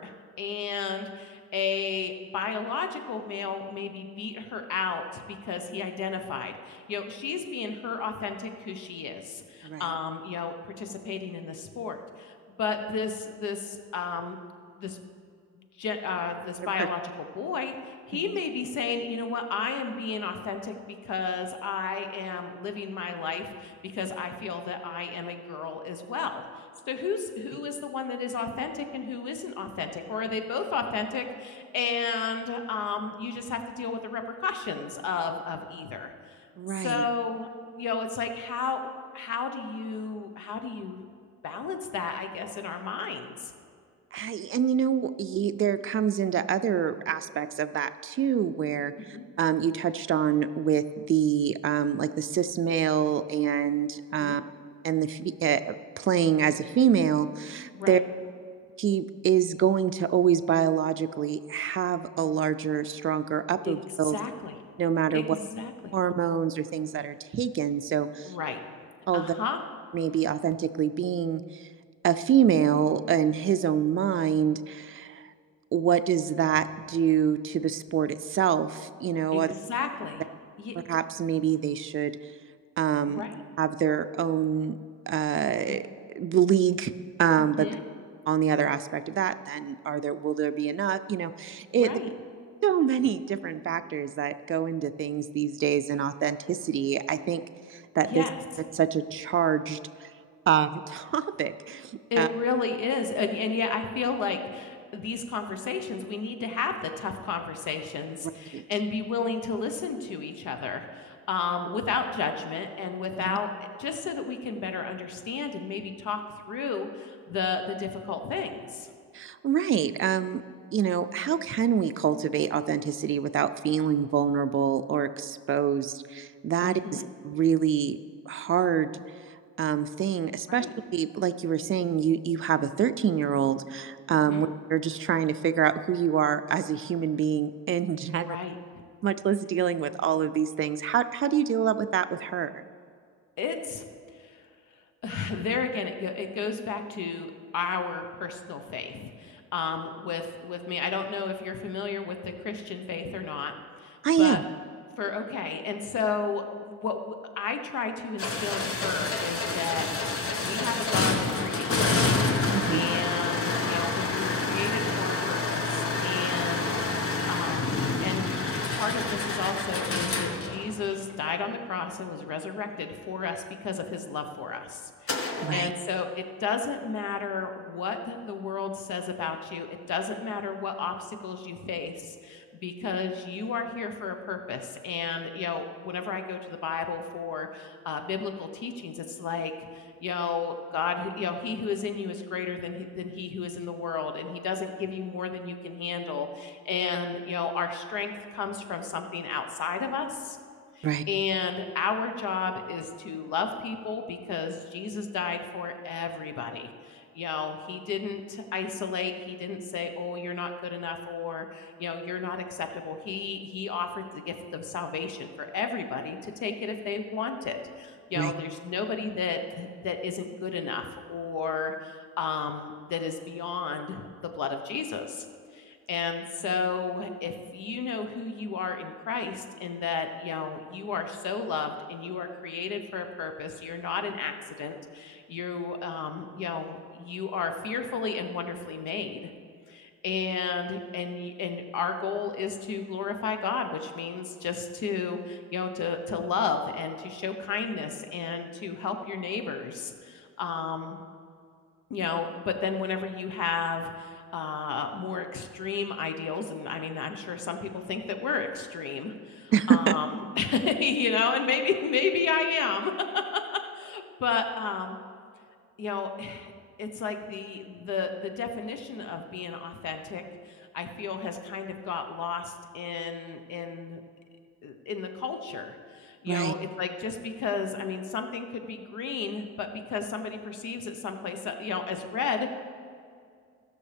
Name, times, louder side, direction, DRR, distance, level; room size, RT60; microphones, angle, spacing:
voice 1, 0.0-14.4 14.8-15.0 15.6-36.1 36.8-37.5 37.8-41.0 41.4-43.5 49.1-49.2 54.2-54.4 57.7-58.0 63.6-63.8 64.1-64.6 65.1-65.9 68.2-68.6 69.1-69.6 79.3-80.2 80.6-80.8 83.1-83.4 85.7-85.8 87.6-87.8 91.8-92.1 98.0-98.4 102.1-113.5 113.8-118.9 126.6-127.1 130.5-130.7 134.3-134.5 138.2-138.6 143.4-143.8 144.2-144.4 145.0-153.5 153.8-154.4 155.0-167.7 168.0-200.4 200.8-225.3 225.5-239.3 239.7-251.0 251.9-265.0 265.8-266.5 266.8-274.0 274.6-282.5, left 6 dB, 75° left, 8 dB, 1.0 m, -32 dB
voice 2, 36.6-37.0 44.1-54.4 54.8-58.0 58.8-64.2 64.8-65.3 65.9-68.3 69.1-69.3 69.9-71.6 72.0-75.2 75.7-79.5 80.9-82.1 82.8-83.2 83.6-84.7 85.1-85.8 86.2-86.9 87.2-87.7 88.3-92.0 92.6-97.4 97.7-98.2 98.7-99.8 100.5-102.3 108.5-108.6 113.2-113.4 119.1-120.4 120.7-128.0 128.3-128.9 129.6-130.7 130.9-138.4 139.0-142.6 154.0-154.4 162.5-162.9 175.4-175.7 200.8-201.0 218.2-218.3 259.5-259.9 276.3-276.5, right 9 dB, 45° right, 13 dB, 0.4 m, -26 dB
sound 1, 158.2-171.2 175.1-175.6, left 3 dB, 45° left, 1.4 m, -28 dB
17.5 x 6.3 x 3.4 m, 2.2 s
cardioid pair, 90°, 30 cm